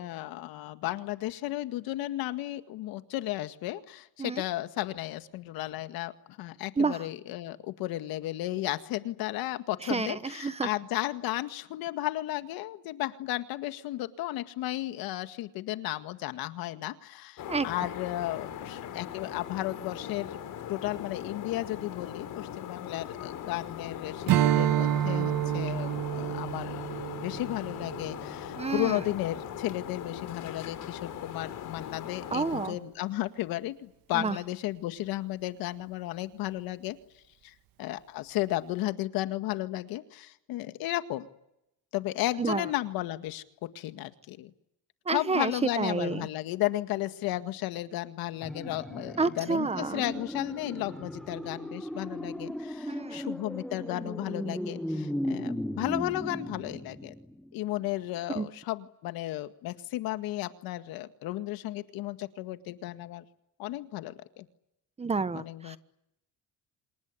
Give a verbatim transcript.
আ বাংলাদেশের ওই দুজনের নামই মো চলে আসবে। হুম। সেটা সাবিনা ইয়াসমিন, রুনা লায়লা আ বাহ! একেবারেই অ্যা উপরের লেভেলেই আছেন তারা পছন্দের। হ্যাঁ। আর যার গান শুনে ভালো লাগে যে বাহ! গানটা বেশ সুন্দর তো অনেক সময়ই আ শিল্পীদের নামও জানা হয় না। একদম। আর আ স একেবা আ ভারতবর্ষের টোটাল মানে ইন্ডিয়া যদি বলি পশ্চিম বাংলার আ গানের শিল্পীদের মধ্যে হচ্ছে আ আমার বেশি ভালো লাগে পুরোনো হুম। দিনের ছেলেদের বেশি ভালো লাগে কিশোর কুমার, মান্না দে এই ও! দুজন আমার ফেভারিট। বাহ! বাংলাদেশের বশির আহমেদের গান আমার অনেক ভালো লাগে। অ্যা সৈয়দ আব্দুল হাদীর গানও ভালো লাগে। এ এরকম। তবে একজনের বাহ! নাম বলা বেশ কঠিন আরকি। আ সব হ্যাঁ, ভালো গানই সেটাই। আমার ভাল লাগে। ইদানিংকালে শ্রেয়া ঘোষালের গান ভাল লাগে। র আ আচ্ছা। ইদানিং তো শ্রেয়া ঘোষাল নেই, লগ্নজিতার গান বেশ ভালো লাগে। হুম। শুভমিতার গানও ভালো লাগে। অ্যা ভালো, ভালো গান ভালোই লাগে। ইমনের আ হুম। সব মানে মেক্সিমামই আপনার রবীন্দ্রসঙ্গীত ইমন চক্রবর্তীর গান আমার অনেক ভালো লাগে। দারুণ। অনেক ভালো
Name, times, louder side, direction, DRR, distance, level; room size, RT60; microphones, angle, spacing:
voice 1, 0.0-6.1 6.4-20.4 20.7-26.8 27.2-37.0 37.4-41.3 41.9-43.4 43.8-44.5 45.1-57.1 57.5-63.2 63.6-64.5 65.3-65.8, left 15 dB, 85° left, 9 dB, 2.0 m, -34 dB
voice 2, 9.8-10.7 17.5-17.7 28.6-29.0 32.3-32.7 34.1-34.4 42.4-42.7 45.1-46.3 49.2-50.0 52.9-53.2 58.3-58.5 65.0-65.8, right 4 dB, 15° right, 13 dB, 1.2 m, -29 dB
sound 1, 17.4-32.7, left 9 dB, 60° left, 5.1 m, -40 dB
Strum, 24.3-29.0, right 12 dB, 75° right, 1.8 m, -29 dB
sound 2, 48.4-57.5 57.9-58.0, equal, ahead, 1.4 m, -37 dB
27.5 x 20.5 x 9.7 m, 0.82 s
cardioid pair, 140°, 35 cm